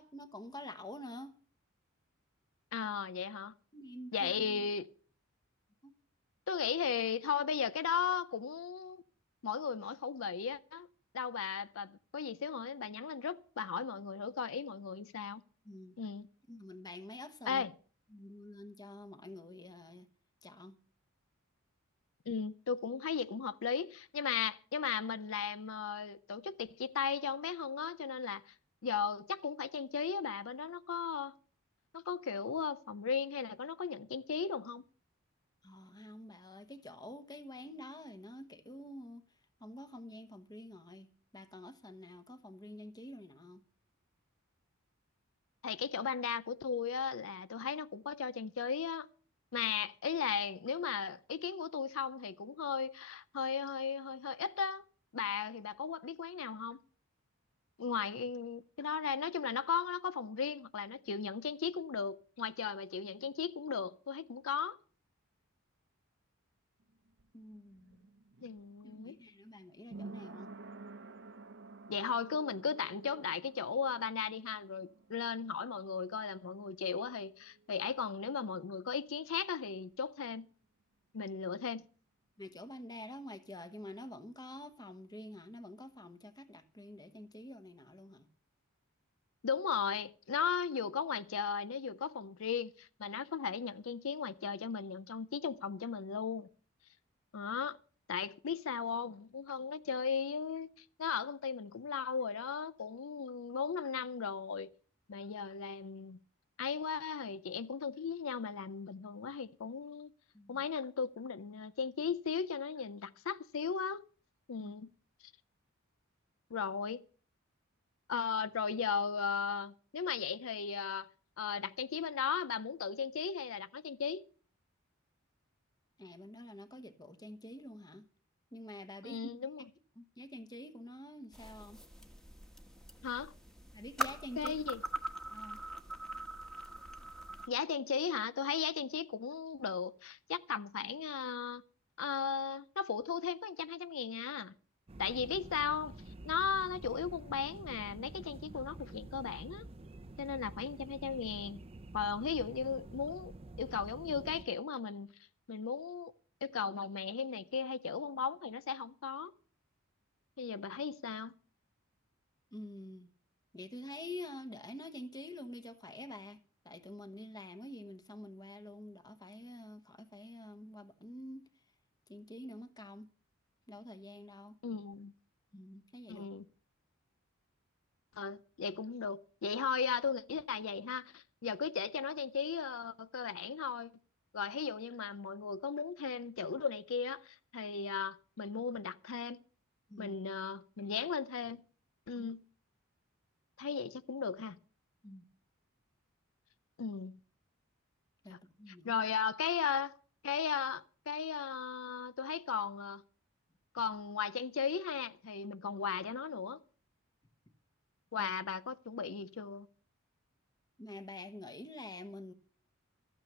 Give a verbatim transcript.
nó cũng có lẩu nữa. À vậy hả? Em chưa. Vậy tôi nghĩ thì thôi bây giờ cái đó cũng mỗi người mỗi khẩu vị á. Đâu bà bà có gì xíu hỏi bà nhắn lên group bà hỏi mọi người thử coi ý mọi người như sao. Ừ. Ừ. Mình bàn mấy option Ê. mình đưa lên cho mọi người uh, chọn. Ừ, tôi cũng thấy vậy cũng hợp lý, nhưng mà nhưng mà mình làm uh, tổ chức tiệc chia tay cho con bé Hân á, cho nên là giờ chắc cũng phải trang trí á bà. Bên đó nó có nó có kiểu uh, phòng riêng hay là có nó có nhận trang trí được không? Ờ, không bà ơi, cái chỗ cái quán đó thì nó kiểu không có không gian phòng riêng rồi. Bà còn option nào có phòng riêng trang trí rồi nọ không? Thì cái chỗ Panda của tôi á là tôi thấy nó cũng có cho trang trí á, mà ý là nếu mà ý kiến của tôi không thì cũng hơi hơi hơi hơi hơi ít á. Bà thì bà có biết quán nào không, ngoài cái cái đó ra? Nói chung là nó có nó có phòng riêng hoặc là nó chịu nhận trang trí cũng được, ngoài trời mà chịu nhận trang trí cũng được, tôi thấy cũng có. Ừ. Chứ nghĩ ra nữa, bà nghĩ ra chỗ nào không? Vậy thôi cứ mình cứ tạm chốt đại cái chỗ ờ, Panda đi ha, rồi lên hỏi mọi người coi là mọi người chịu á thì thì ấy, còn nếu mà mọi người có ý kiến khác á thì chốt thêm, mình lựa thêm. Mà chỗ Panda đó ngoài trời nhưng mà nó vẫn có phòng riêng hả? Nó vẫn có phòng cho khách đặt riêng để trang trí đồ này nọ luôn hả? Đúng rồi, nó vừa có ngoài trời, nó vừa có phòng riêng, mà nó có thể nhận trang trí ngoài trời cho mình, nhận trang trí trong phòng cho mình luôn. Đó, tại biết sao không, con Hân nó chơi với, nó ở công ty mình cũng lâu rồi đó, cũng bốn năm năm rồi, mà giờ làm ấy quá thì chị em cũng thân thiết với nhau, mà làm bình thường quá thì cũng cũng ấy, nên tôi cũng định ờ, trang trí xíu cho nó nhìn đặc sắc xíu á. Ừ. Rồi. Ờ, rồi giờ ờ, nếu mà vậy thì ờ, ờ, đặt trang trí bên đó bà muốn tự trang trí hay là đặt nó trang trí? À, bên đó là nó có dịch vụ trang trí luôn hả? Nhưng mà bà biết Ừ đúng rồi. giá trang trí của nó sao không? Hả? Bà biết giá trang trí Cái gì? không? Giá trang trí hả? Tôi thấy giá trang trí cũng được, chắc tầm khoảng ờ, ờ, nó phụ thu thêm có một trăm hai trăm ngàn à. Tại vì biết sao không? nó nó chủ yếu buôn bán mà mấy cái trang trí của nó thuộc dạng cơ bản á, cho nên là khoảng một trăm hai trăm ngàn. Còn ví dụ như muốn yêu cầu giống như cái kiểu mà mình mình muốn yêu cầu màu mè thêm này kia hay chữ bong bóng thì nó sẽ không có. Bây giờ bà thấy sao? Ừ. Vậy tôi thấy ờ, để nó trang trí luôn đi cho khỏe bà. Tại tụi mình đi làm cái gì mình xong mình qua luôn, đỡ phải ờ, khỏi phải ờ, qua bển trang trí nữa mất công, đâu có thời gian đâu. Ừ. Ừ, thấy vậy được. Ừ. Ờ, vậy cũng được. Vậy thôi à, tôi nghĩ là vậy ha. Giờ cứ để cho nó trang trí ờ, cơ bản thôi. Rồi ví dụ như mà mọi người có muốn thêm chữ đồ này kia á, thì à, mình mua mình đặt thêm, Ừ. mình ờ, mình dán lên thêm. Ừ, thấy vậy chắc cũng được ha. Ừ. Ừ. Rồi còn gì nữa? Rồi à, cái à, cái à, cái à, tôi thấy còn à, còn ngoài trang trí ha thì mình còn quà cho nó nữa. Quà bà có chuẩn bị gì chưa? Mà bà nghĩ là mình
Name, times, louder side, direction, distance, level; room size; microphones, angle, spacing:
voice 1, 0.0-1.3 3.7-4.7 5.8-5.9 15.6-15.9 16.5-17.6 18.1-20.1 20.4-20.8 35.6-39.2 39.6-43.6 67.3-68.1 68.8-70.5 82.4-88.3 110.3-110.6 114.6-114.7 126.0-128.0 128.5-129.4 130.0-131.8 133.7-134.5 135.3-135.6 162.5-163.1 163.5-166.4 166.6-171.4 172.1-173.1 173.7-174.5 175.5-176.3 189.9-190.2 195.0-195.2 198.2-199.0 208.2-208.3 210.8-212.3, left 1 dB, 20° left, 1.0 m, -48 dB
voice 2, 2.7-3.5 4.1-4.9 6.5-9.0 9.4-10.9 11.1-15.4 16.0-16.3 17.5-17.7 22.3-28.5 28.8-31.3 31.9-34.8 45.6-49.1 49.5-54.8 55.1-56.8 57.8-64.8 68.4-69.2 71.9-80.5 81.1-81.9 89.4-96.5 97.3-97.8 98.1-104.7 105.1-106.2 106.6-110.1 110.5-114.0 114.5-114.9 116.5-117.0 118.1-121.1 121.4-124.2 129.0-129.6 133.0-133.3 134.4-134.8 137.5-141.6 142.0-144.5 145.0-145.9 146.2-149.7 150.2-151.6 151.9-153.3 153.6-155.1 155.5-156.1 156.4-159.3 160.4-161.3 174.6-175.1 176.1-176.4 178.2-183.9 184.3-189.4 190.0-191.6 192.1-192.4 193.6-194.6 196.8-197.2 198.3-198.4 198.7-200.0 200.2-203.0 203.7-206.6 208.1-209.7, left 6 dB, 75° left, 0.5 m, -36 dB
sound 1, 66.8-78.3 78.6-78.7, right 3 dB, 60° right, 0.8 m, -53 dB
sound 2, 131.3-137.5, right 1 dB, 5° left, 1.2 m, -42 dB
sound 3, 144.9-154.4, right 2 dB, 30° right, 0.6 m, -50 dB
13.5 x 8.9 x 6.8 m
head